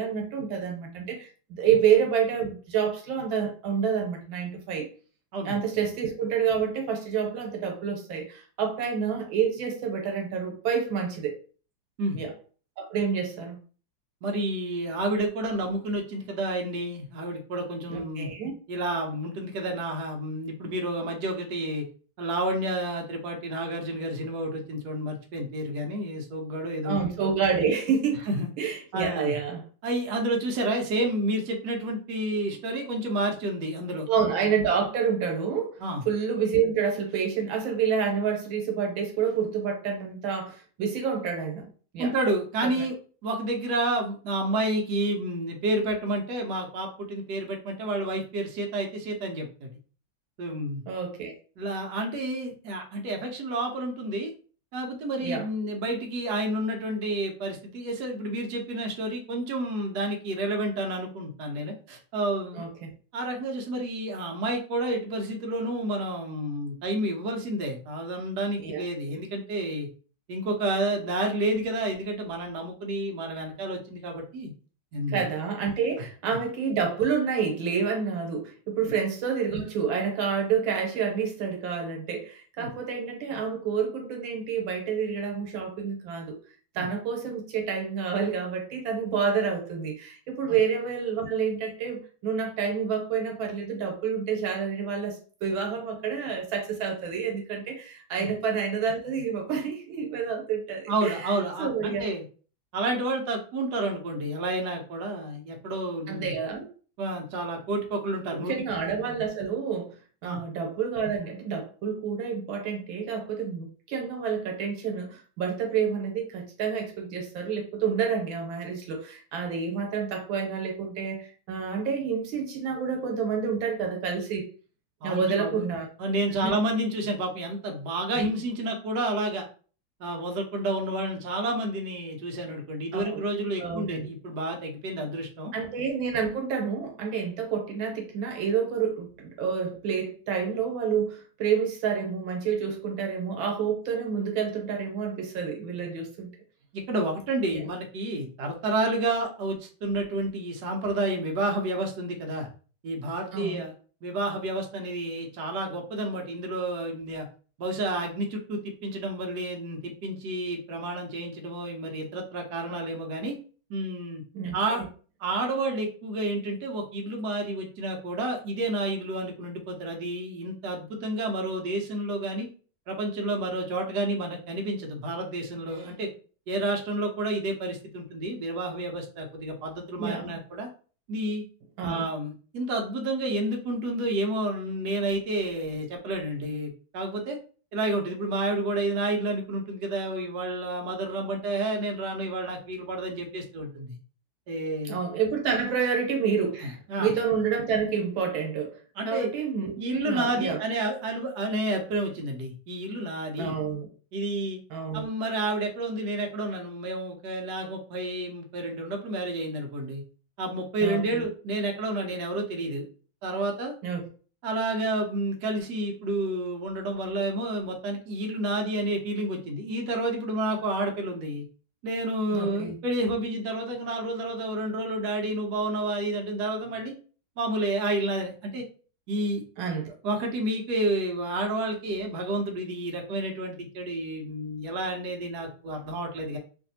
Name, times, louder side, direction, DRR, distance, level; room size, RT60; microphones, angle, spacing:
voice 1, 0.0-4.9 5.4-11.4 12.1-12.3 12.8-13.6 17.9-18.5 26.8-28.2 28.6-29.6 34.1-35.8 36.1-41.7 41.9-42.1 50.9-51.3 55.2-55.4 62.5-62.9 68.6-69.2 75.1-86.4 86.7-101.3 101.6-102.0 106.1-106.7 108.3-109.9 110.2-124.5 125.0-125.9 126.3-126.5 128.2-128.3 132.9-133.2 133.6-134.1 135.5-146.3 147.5-147.7 153.3-153.6 164.3-164.8 180.0-180.4 181.8-182.0 194.8-196.7 197.0-198.8 199.0-200.6 203.4-203.9 204.7-205.1 210.8-211.2 213.8-214.1 222.3-222.7 229.6-229.9, right 6 dB, 85° right, 2 dB, 1.6 m, -28 dB
voice 2, 14.2-18.3 18.7-21.9 22.2-27.0 28.3-28.5 28.9-29.4 29.8-34.1 35.8-36.0 42.0-42.9 43.2-49.7 50.4-50.8 51.6-54.3 54.7-62.6 63.1-69.9 70.3-74.5 74.9-75.2 76.3-76.4 78.8-78.9 82.6-82.7 86.7-86.9 90.5-90.6 98.2-98.3 100.9-102.2 102.7-106.3 107.0-108.6 110.2-110.4 125.0-125.7 126.0-129.4 130.0-135.5 146.7-152.5 152.8-153.7 154.0-157.3 157.6-163.4 163.7-164.2 164.5-164.8 165.2-172.5 172.9-176.1 176.5-180.7 181.1-181.4 181.8-187.4 187.7-194.0 194.5-195.0 196.5-197.1 199.0-199.3 199.8-203.6 204.1-204.6 204.9-210.0 210.4-212.8 213.2-213.7 214.4-221.5 221.8-226.9 227.4-228.6 229.1-229.4 230.0-236.4, right 1 dB, 65° right, 2 dB, 1.2 m, -30 dB
3.2 x 2.6 x 2.7 m, 0.39 s
omnidirectional pair, 2.1 m